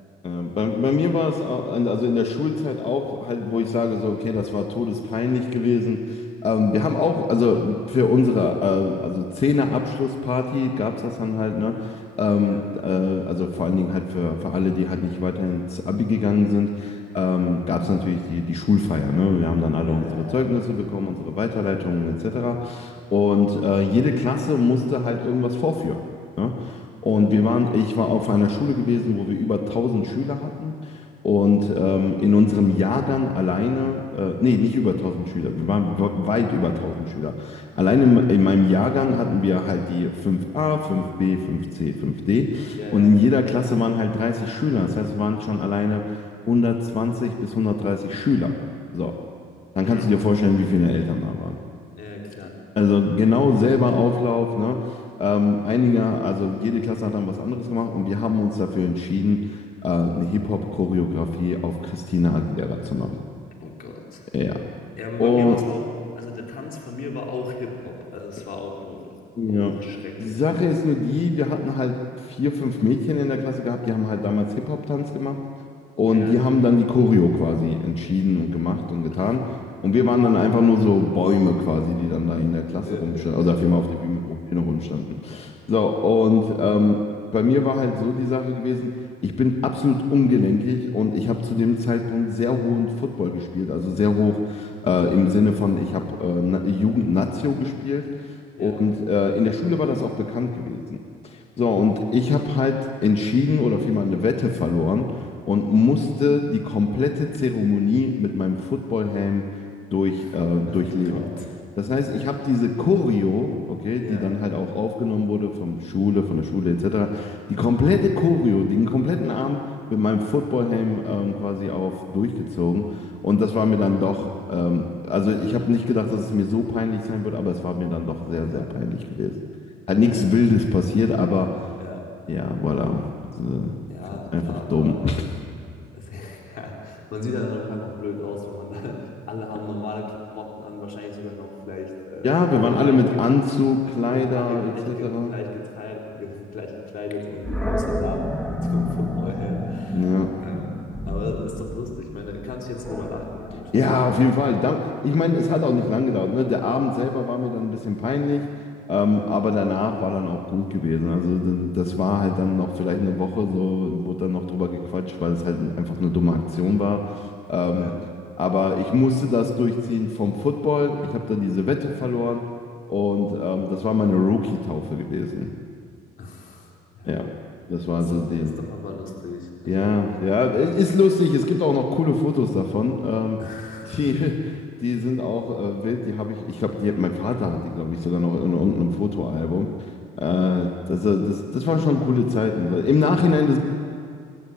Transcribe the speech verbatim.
Ähm, bei bei mir war es au also in der Schulzeit auch halt, wo ich sage so: „Okay, das war todespeinlich gewesen.“ Ähm, wir haben auch also für unsere, äh, also Zehner-Abschlussparty gab's das dann halt, ne? Ähm, äh, also vor allen Dingen halt für für alle, die halt nicht weiter ins Abi gegangen sind, ähm, gab's natürlich die die Schulfeier, ne? Wir haben dann alle unsere Zeugnisse bekommen, unsere Weiterleitungen et cetera. Und, äh, jede Klasse musste halt irgendwas vorführen, ne? Und wir waren ich war auf einer Schule gewesen, wo wir über tausend Schüler hatten und, ähm, in unserem Jahrgang alleine äh, ne, nicht über tausend Schüler, wir waren w weit über tausend Schüler. Allein in in meinem Jahrgang hatten wir halt die fünf a, fünf b, fünf c, fünf d und in jeder Klasse waren halt dreißig Schüler. Das heißt, es waren schon alleine hundertzwanzig bis hundertdreißig Schüler. So, dann kannst du dir vorstellen, wie viele Eltern da waren. Ja, klar. Also genau selber Auflauf, ne? Ähm, einige also jede Klasse hat dann was anderes gemacht und wir haben uns dafür entschieden, äh, 'ne Hip-Hop-Choreografie auf Christina Aguilera zu machen. Oh Gott. Ja. Ja, bei mir war's Und auch also der Tanz von mir war auch Hip-Hop. Also es war auch Ja. Die schrecklich. Sache ist nur die, wir hatten halt vier, fünf Mädchen in der Klasse gehabt, die haben halt damals Hip-Hop-Tanz gemacht und die Ja. haben dann die Choreo quasi entschieden und gemacht und getan. Und wir waren dann einfach nur so Bäume quasi, die dann da in der Klasse rumstanden, also auf jeden Fall auf der Bühne Bühne rumstanden. So, und, ähm, bei mir war halt so die Sache gewesen, ich bin absolut ungelenkig und ich habe zu dem Zeitpunkt sehr hohen Football gespielt, also sehr hoch, äh, im Sinne von, ich habe, äh, Na Jugend-Nazio gespielt Ja. und, äh, in der Schule war das auch bekannt gewesen. So, und ich habe halt entschieden oder vielmehr 'ne Wette verloren und musste die komplette Zeremonie mit meinem Footballhelm durch äh, durchleben. Das heißt, ich habe diese Choreo, okay, die Ja. dann halt auch aufgenommen wurde von Schule von der Schule et cetera, die komplette Choreo, den kompletten Abend mit meinem Footballhelm, ähm, quasi auf durchgezogen. Und das war mir dann doch ähm, also ich habe nicht gedacht, dass es mir so peinlich sein wird, aber es war mir dann doch sehr, sehr peinlich gewesen. Halt nix Wildes passiert, aber Ja. ja, voilà. Also, Ja, einfach klar. dumm. Ja, man sieht dann auch einfach blöd aus, wenn man alle haben normale Klamotten an, wahrscheinlich sogar noch vielleicht, äh, Ja, wir waren alle mit Anzug, Kleider et ge ge cetera. gleich geteilt ge gleich gekleidet und außer da zum Footballhelm. Ja. Ja. Aber das ist doch lustig. Ich meine, du kannst jetzt drüber lachen. Ja, auf jeden Fall. Da ich meine, es hat auch nicht lang gedauert, ne? Der Abend selber war mir dann 'n bisschen peinlich, ähm, aber danach war dann auch gut gewesen. Also d das war halt dann noch vielleicht 'ne Woche so wurde dann noch drüber gequatscht, weil es halt einfach 'ne dumme Aktion war. Ähm, Ja. aber ich musste das durchziehen vom Football. Ich habe dann diese Wette verloren und, ähm, das war meine Rookie-Taufe gewesen. Ja, das war so die Ist doch aber lustig. Ja, ja, i ist lustig. Es gibt auch noch coole Fotos davon. Ähm, die die sind auch, äh, wild. Die habe ich ich glaube, die hat mein Vater hat die, glaube ich, sogar noch in irgend 'nem Fotoalbum. Äh, das, äh das das waren schon coole Zeiten. Im Nachhinein das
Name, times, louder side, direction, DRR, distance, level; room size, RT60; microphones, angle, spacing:
voice 1, 0.2-26.0 26.4-46.2 46.5-48.5 48.9-49.1 49.7-51.5 52.8-63.1 64.3-64.6 65.2-65.6 69.4-69.8 70.2-75.4 76.0-79.6 79.8-87.0 87.3-89.0 89.2-98.1 98.6-101.0 101.2-109.4 109.9-111.2 111.8-129.4 129.9-131.7 132.3-133.0 133.3-133.7 134.3-135.2 142.2-145.3 149.9-150.3 153.7-158.5 158.9-167.9 168.4-172.4 172.9-175.5 177.0-177.3 177.7-178.6 179.6-183.4 183.8-189.9 190.2-193.6, left 4 dB, 35° left, 3 dB, 1.7 m, -22 dB
voice 2, 19.8-20.4 27.1-27.3 42.7-43.4 49.8-50.0 52.0-52.5 63.6-64.3 65.0-65.8 66.2-69.2 69.5-70.4 76.1-76.3 79.1-79.4 82.9-83.6 98.6-98.7 110.2-110.3 110.6-111.5 111.8-112.2 114.0-114.3 128.4-128.7 130.1-130.3 131.8-132.0 133.9-135.0 135.9-143.2 144.1-150.1 150.4-150.7 151.0-154.3 159.1-159.3 167.8-168.0 176.2-177.2 178.1-179.9 183.4-183.9, left 4 dB, 55° left, 0 dB, 4.1 m, -34 dB
Animal, 147.4-154.6, left 1 dB, 5° left, 1.8 m, -29 dB
27.5 x 15.0 x 9.2 m, 2.3 s
cardioid pair, 110°, 17 cm